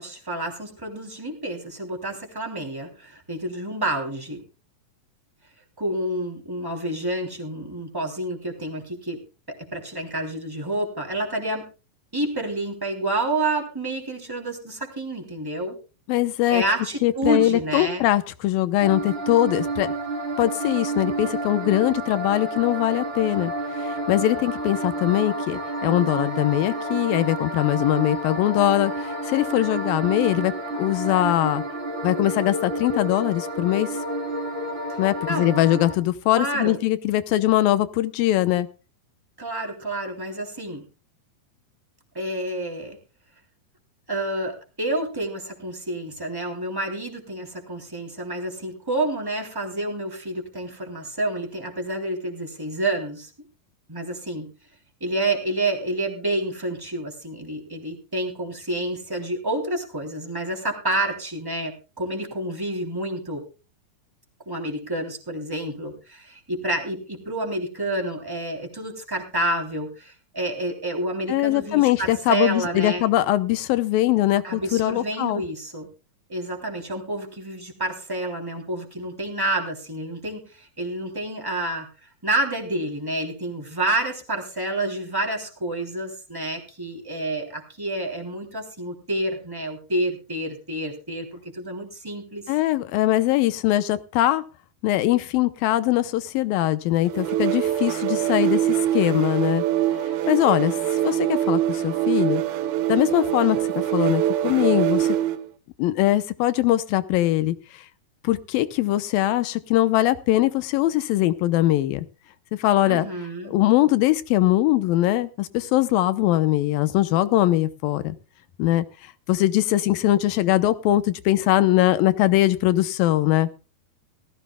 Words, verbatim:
de falar são os produtos de limpeza. Se eu botasse aquela meia dentro de um balde com um, um alvejante, um, um pozinho que eu tenho aqui que é para tirar encardido de roupa, ela estaria hiper limpa, igual a meia que ele tirou do, do saquinho, entendeu? Mas é, é porque para ele é tão né? prático jogar e não ter todas. Pra... Pode ser isso, né? Ele pensa que é um grande trabalho que não vale a pena. Mas ele tem que pensar também que é um dólar da meia aqui, aí vai comprar mais uma meia e paga um dólar. Se ele for jogar a meia, ele vai usar, vai começar a gastar trinta dólares por mês, né? Porque ah, se ele vai jogar tudo fora, claro. Significa que ele vai precisar de uma nova por dia, né? Claro, claro, mas assim, é, uh, eu tenho essa consciência, né? O meu marido tem essa consciência, mas assim, como, né, fazer o meu filho que tá em formação, ele tem, apesar dele ter dezesseis anos, mas assim, ele é, ele é, ele é bem infantil, assim, ele, ele tem consciência de outras coisas, mas essa parte, né, como ele convive muito com americanos, por exemplo, e para e, e para o americano é, é tudo descartável, é, é, é o americano é, exatamente, vive de parcela, ele, acaba, né? Ele acaba absorvendo, né, a cultura absorvendo local. Isso. Exatamente, é um povo que vive de parcela, né, um povo que não tem nada, assim, ele não tem, ele não tem a... Nada é dele, né? Ele tem várias parcelas de várias coisas, né? Que é, aqui é, é muito assim, o ter, né? O ter, ter, ter, ter, porque tudo é muito simples. É, é, mas é isso, né? Já tá, né, enfincado na sociedade, né? Então fica difícil de sair desse esquema, né? Mas olha, se você quer falar com o seu filho, da mesma forma que você tá falando aqui comigo, você, é, você pode mostrar para ele por que que você acha que não vale a pena e você usa esse exemplo da meia. Você fala, olha, uhum. O mundo, desde que é mundo, né, as pessoas lavam a meia, elas não jogam a meia fora, né? Você disse assim que você não tinha chegado ao ponto de pensar na, na cadeia de produção, né?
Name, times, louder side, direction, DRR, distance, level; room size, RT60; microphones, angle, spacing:
voice 1, 0.0-4.4 5.8-9.2 9.5-11.6 12.1-15.8 16.5-18.0 34.9-35.0 35.3-35.5 36.3-36.8 39.4-40.8 42.1-43.0 44.1-53.3 53.9-54.5 55.0-63.4 64.5-73.1 74.4-75.9 76.3-92.4 112.8-113.5, right 1 dB, 5° right, 1 dB, 2.8 m, -29 dB
voice 2, 16.1-16.6 17.0-19.9 20.4-30.5 30.8-31.6 32.0-33.9 35.0-38.7 71.3-75.4 92.5-94.4 94.8-99.6 100.3-102.4 102.9-105.2 105.8-107.8 108.2-112.1 112.5-113.1 113.5-118.2 118.6-118.9 119.3-123.5, left 14 dB, 80° left, 13 dB, 2.6 m, -21 dB
sound 1, 18.8-36.0, right 1 dB, 35° right, 3.1 m, -30 dB
sound 2, 97.1-105.5, right 13 dB, 75° right, 2.7 m, -24 dB
19.0 x 15.0 x 2.3 m, 0.32 s
omnidirectional pair, 4.2 m